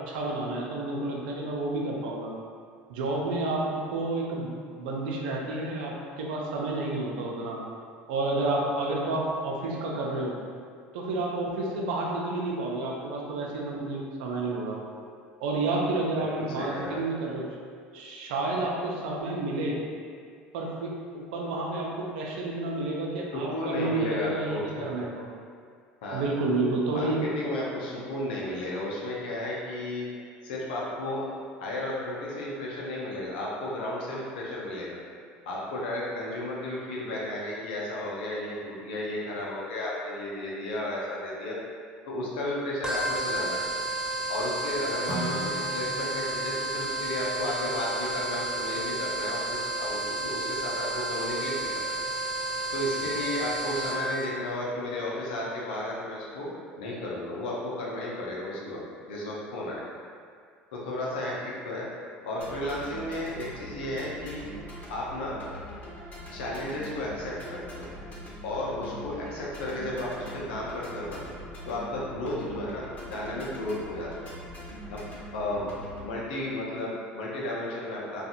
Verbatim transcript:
अच्छा बनाना है, तो मेरे को लगता है कि मैं वो भी कर पाऊंगा। जॉब में आपको एक बंदिश रहती है, आपके पास समय नहीं होता उतना। और अगर आप अगर तो आप ऑफिस का कर रहे हो, तो फिर आप ऑफिस से बाहर निकल ही नहीं पाओगे, आपके पास तो वैसे ही समय नहीं समय नहीं होगा। और या फिर अगर आप बिल्कुल सही कहा। मार्केटिंग भी कर रहे हो, शायद आपको समय मिले, पर फिर पर वहां पे आपको प्रेशर इतना मिलेगा कि आपका सुकून नहीं मन मिलेगा करेगा आपको यही उसमें। करने को। हाँ, बिल्कुल बिल्कुल, तो वही। मार्केटिंग में आपको सुकून नहीं मिलेगा। उसमें क्या है कि सिर्फ आपको हायर अथॉरिटी से ही प्रेशर नहीं मिलेगा, आपको ग्राउंड से भी प्रेशर मिलेगा। आपको डायरेक्ट कंज्यूमर के भी फीडबैक आएंगे कि ऐसा हो गया, ये टूट गया, ये खराब हो गया, आपने ये दे दिया, ऐसा दे दिया। तो उसका भी प्रेशर आप में हो जाता है। और उसके अगर मान लो कि रिप्लेसमेंट का चीज है, तो फिर उसके लिए आपको आके बात भी करना है, उसको मेल भी करना है, और फिर उस, उसके साथ आपको कम्युनिकेट भी करना है। तो इसके लिए आपको समय नहीं देखना होगा कि मेरे ऑफिस आवर के बाहर है तो मैं इसको नहीं करूंगा, वो आपको करना ही पड़ेगा उसी वक्त, जिस वक्त फोन आए। तो थोड़ा सा हैक्टिक तो है। और फ्रीलांसिंग में एक चीज ये है कि आप ना चैलेंजेस को एक्सेप्ट करते हो, और उसको एक्सेप्ट करके जब आप उस पर काम करते हो ना, तो आपका ग्रोथ जो है ना, डायनामिक ग्रोथ हो जाता है। अब मल्टी मतलब मल्टी डायमेंशन में आप काम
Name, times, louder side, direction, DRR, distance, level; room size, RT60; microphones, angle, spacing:
voice 1, 0.0-2.3 2.9-7.6 8.1-10.3 10.9-14.8 15.4-17.5 17.9-19.8 20.5-25.2 26.1-27.2, right 2 dB, 85° right, -2 dB, 0.5 m, -30 dB
voice 2, 16.2-17.0 23.3-24.8 26.0-26.3 26.9-30.1 30.4-31.2 31.6-35.0 35.4-41.5 42.1-43.6 44.3-52.0 52.7-56.5 56.8-58.8 59.1-59.8 60.7-61.9 62.2-64.4 64.9-65.4 66.3-68.0 68.4-71.2 71.7-74.3 74.9-75.0 75.3-75.7 76.0-78.2, left 1 dB, 90° left, -4 dB, 0.6 m, -33 dB
sound 1, 42.8-54.2, right 1 dB, 15° right, 0.4 m, -31 dB
Acoustic guitar / Strum, 45.1-49.1, equal, 45° right, 1.1 m, -40 dB
sound 2, 62.4-76.1, equal, 35° left, 1.4 m, -42 dB
2.4 x 2.4 x 2.7 m, 2.2 s
supercardioid pair, 90°, 5 cm